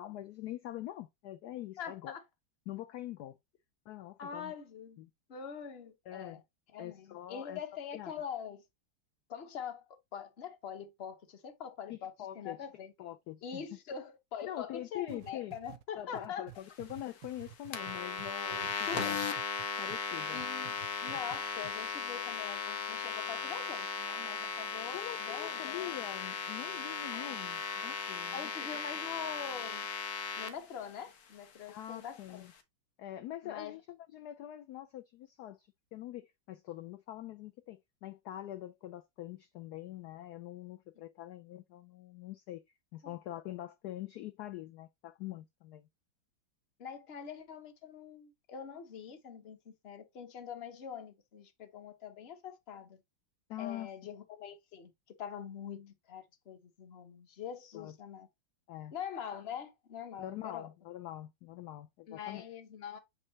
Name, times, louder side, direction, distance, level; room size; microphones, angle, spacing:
voice 1, 0.0-2.1 2.7-3.4 3.9-4.5 5.0-5.1 6.1-6.4 6.8-7.6 7.9-8.1 11.9-12.7 13.0-13.6 14.4-15.5 16.0-18.7 19.0-19.2 19.8-20.4 24.9-28.5 31.7-32.5 33.0-42.6 42.9-45.9 53.5-53.9 57.7-57.9 58.7-58.9 60.2-62.4, left 13 dB, 70° left, 1.0 m, -44 dB
voice 2, 1.8-2.2 4.2-5.0 5.3-6.4 6.7-8.6 9.3-9.8 10.1-12.9 13.4-16.5 18.9-19.1 20.3-20.7 21.0-25.9 27.1-27.4 28.3-29.9 30.4-32.5 33.4-33.8 43.0-43.2 46.8-53.0 53.6-54.9 55.2-58.3 58.9-60.7 62.1-63.0, left 7 dB, 40° left, 1.1 m, -44 dB
sound 1, 15.1-20.0 20.3-21.4 21.6-21.7, right 12 dB, 65° right, 1.0 m, -51 dB
sound 2, 17.7-30.5, left 6 dB, 55° left, 1.4 m, -37 dB
6.3 x 5.5 x 2.8 m
omnidirectional pair, 2.1 m